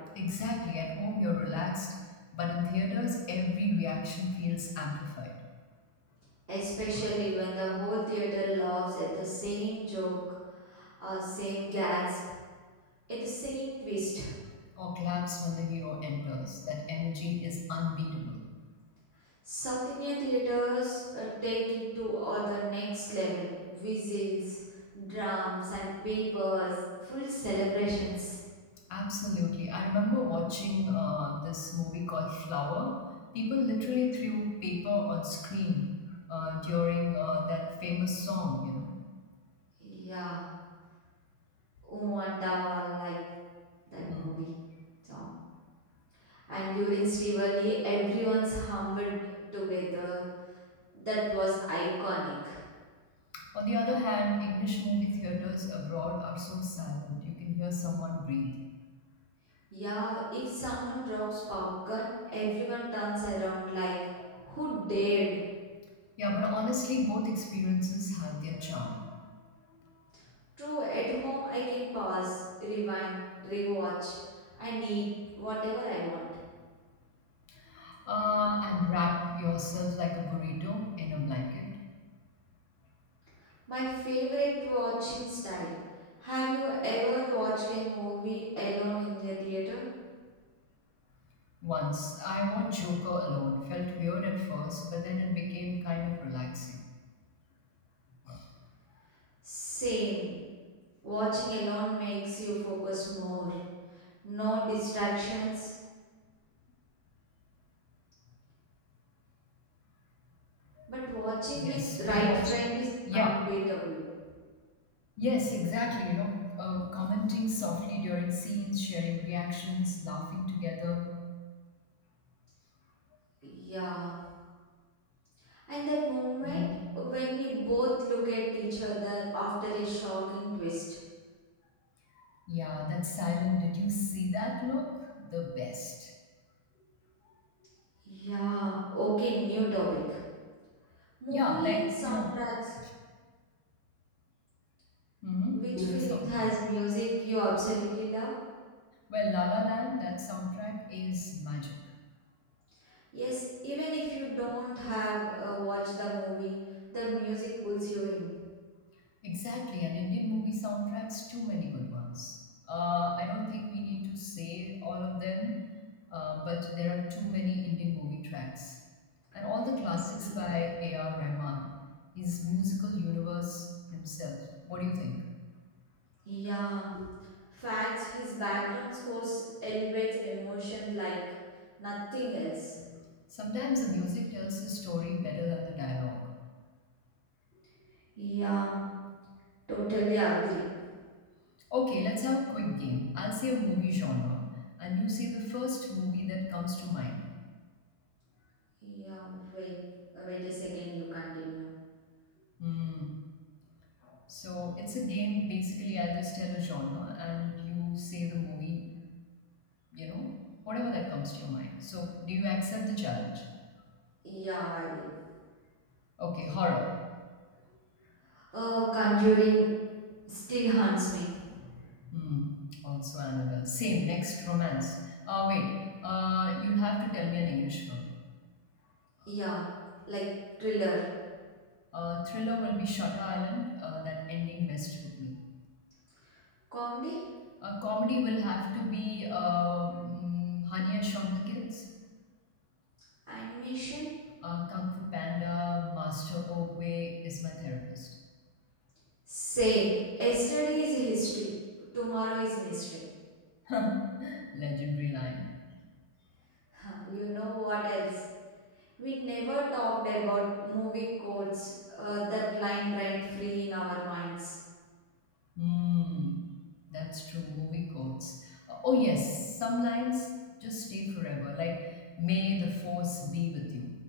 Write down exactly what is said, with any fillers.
Exactly, at home you're relaxed, but in theaters, every reaction feels amplified. Especially when the whole theater laughs at the same joke, uh, same gasp, at the same twist. Or claps when the hero enters. That energy is unbeatable. South Indian theaters uh, take it to uh, the next level. Whistles, drums, and papers, full celebrations. Absolutely. I remember watching uh, this movie called Flower. People literally threw paper on screen uh, during uh, that famous song, you know. Yeah, Umatawa like that movie song. And during Srivali, everyone's hummed together. That was iconic. On the other hand, English movie theaters abroad are so silent. You can hear someone breathe. Yeah, if someone drops popcorn, everyone turns around like, who dared? Yeah, but honestly, both experiences have their charm. True, at home I can pause, rewind, rewatch, and eat whatever I want. Uh, and wrap yourself like a burrito in a blanket. My favorite watching style. Have you ever watched a movie alone in the theater? Once, I watched Joker alone. Felt weird at first, but then it became kind of relaxing. Same. Watching alone makes you focus more. No distractions. But watching with Yes, but right watch. friend is Yeah, unbeatable. yes, exactly. You know, uh, commenting softly during scenes, sharing reactions, laughing together. Yeah. And that moment when we both look at each other after a shocking twist. Yeah, that silent. Did you see that look? The best. Yeah, okay, new topic. Yeah, Movie like you know. soundtracks. Mm-hmm. Which Movie film has soundtracks. music you absolutely love? Well, La La Land, that soundtrack is magic. Yes, even if you don't have uh, watched the movie, the music pulls you in. Exactly, and Indian movie soundtracks, too many good ones. Uh, I don't think we need to say all of them, uh, but there are too many Indian movie tracks. And all the classics by A R. Rahman, his musical universe himself. What do you think? Yeah, facts, his background scores elevates emotion like nothing else. Sometimes the music tells the story better than the dialogue. Yeah, totally agree. Okay, let's have a quick game. I'll say a movie genre, and you say the first movie that comes to mind. Yeah, wait, wait a second, you continue. Hmm. So it's a game. Basically, I'll just tell a genre, and you say the movie. You know, whatever that comes to your mind. So, do you accept the challenge? Yeah, I will. Okay, horror. Uh, Conjuring still haunts me. Hmm. Also Annabelle. Same. Next, romance. Uh, wait. Uh, you have to tell me an English film. Yeah, like thriller. Uh, thriller will be Shutter Island. Uh, that ending messed with me. Comedy? A comedy will have to be uh, mm, Honey I Shrunk the Kids. Animation? Uh, Kung Fu Panda, Master Oogway is my therapist. Same. Yesterday is history. Tomorrow is mystery. Legendary line. Huh, you know what else? We never talked about movie quotes uh, that line rent free in our minds. Hmm, that's true. Movie quotes. Uh, oh yes, some lines just stay forever. Like "May the force be with you."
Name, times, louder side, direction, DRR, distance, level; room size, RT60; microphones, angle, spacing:
voice 1, 0.1-1.9 2.3-5.3 7.0-7.1 14.8-18.4 27.4-27.6 28.9-32.9 33.3-35.8 36.3-38.9 44.1-44.3 53.3-58.5 64.2-64.5 66.2-69.3 69.7-69.8 77.5-81.7 91.6-96.8 98.2-98.5 110.8-110.9 111.5-112.4 113.1-113.3 114.1-114.2 115.2-121.1 126.4-126.8 132.2-136.1 141.3-142.3 145.2-146.5 149.1-151.7 159.2-162.4 162.7-165.5 166.1-168.8 169.3-171.7 172.1-175.2 182.8-183.1 183.3-186.2 191.7-194.4 194.8-197.2 202.6-203.1 204.0-208.9 209.9-210.3 210.7-213.4 216.2-216.9 221.6-222.6 222.8-225.7 226.0-228.1 229.2-229.3 231.9-235.3 237.6-241.8 244.4-248.1 253.7-255.5 265.6-266.4 266.9-270.3 270.6-273.9, left 3 dB, 80° left, 0 dB, 1.4 m, -33 dB
voice 2, 6.5-10.3 10.6-12.2 13.1-14.4 19.4-24.6 24.9-26.7 27.0-28.4 39.8-40.5 41.9-43.1 43.9-44.5 45.1-45.3 46.2-49.1 49.5-50.2 50.9-52.6 59.7-64.0 64.4-65.4 70.6-74.2 74.6-75.1 75.4-76.3 83.7-85.7 86.2-89.9 99.4-100.4 101.0-103.6 104.2-105.7 110.9-112.9 113.1-114.0 123.4-124.2 125.5-126.6 127.0-130.8 138.0-140.2 141.2-142.8 145.5-148.3 153.1-156.6 156.9-158.3 170.2-170.3 176.3-177.0 177.5-181.2 181.8-182.8 188.2-188.9 189.7-190.6 198.8-199.7 200.1-201.7 214.2-215.1 218.3-219.6 220.3-221.3 229.3-229.6 230.1-230.2 230.6-231.0 236.7-237.2 243.3-244.1 249.3-249.9 250.2-251.5 251.9-253.0 256.7-258.2 259.0-264.6, right 1 dB, 60° right, -11 dB, 0.6 m, -32 dB
3.7 x 2.2 x 3.8 m, 1.5 s
omnidirectional pair, 2.1 m